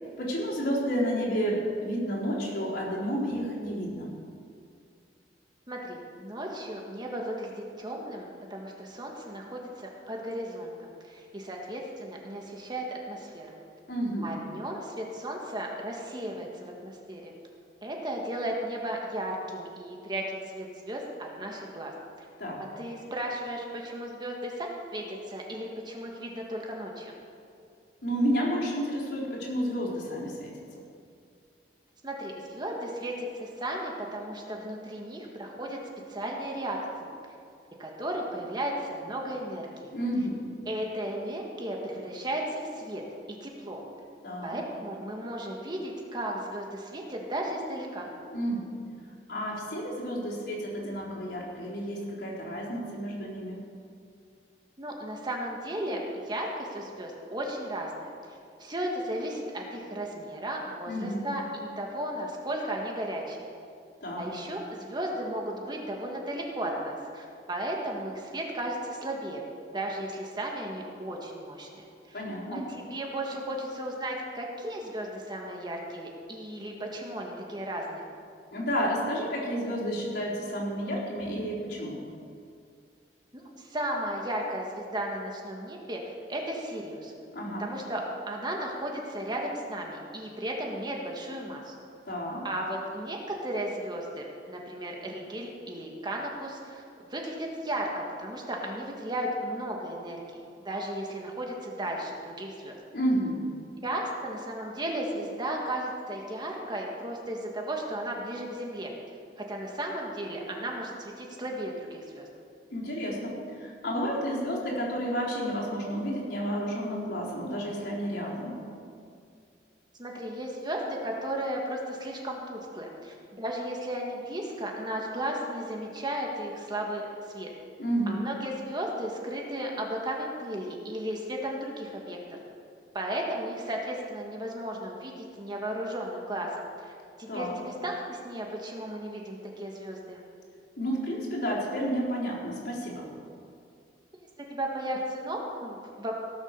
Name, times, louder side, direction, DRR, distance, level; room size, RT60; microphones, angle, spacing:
voice 1, 0.2-4.1 13.9-14.3 22.4-22.6 28.0-30.5 39.9-40.4 44.2-44.6 48.3-48.7 49.3-53.6 60.9-61.3 64.0-64.3 72.1-72.6 78.5-82.0 87.3-87.6 92.1-92.5 102.9-103.4 112.7-118.6 127.8-128.2 137.3-137.5 140.8-143.1, equal, 70° left, -6 dB, 4.2 m, -31 dB
voice 2, 5.7-13.6 14.2-17.3 17.8-21.9 22.2-22.3 22.8-27.1 32.0-35.8 36.1-37.1 37.8-40.0 40.6-43.0 43.4-43.8 44.4-48.1 54.8-63.5 64.1-69.4 69.7-72.2 72.5-78.1 83.3-87.1 87.6-91.7 92.4-96.8 97.1-102.8 103.8-108.9 109.5-112.3 120.0-127.1 127.3-127.5 128.1-132.4 132.9-136.9 137.2-140.2 144.4-146.2, right 1 dB, 25° right, 0 dB, 1.7 m, -35 dB
17.0 x 7.5 x 6.8 m, 2.4 s
head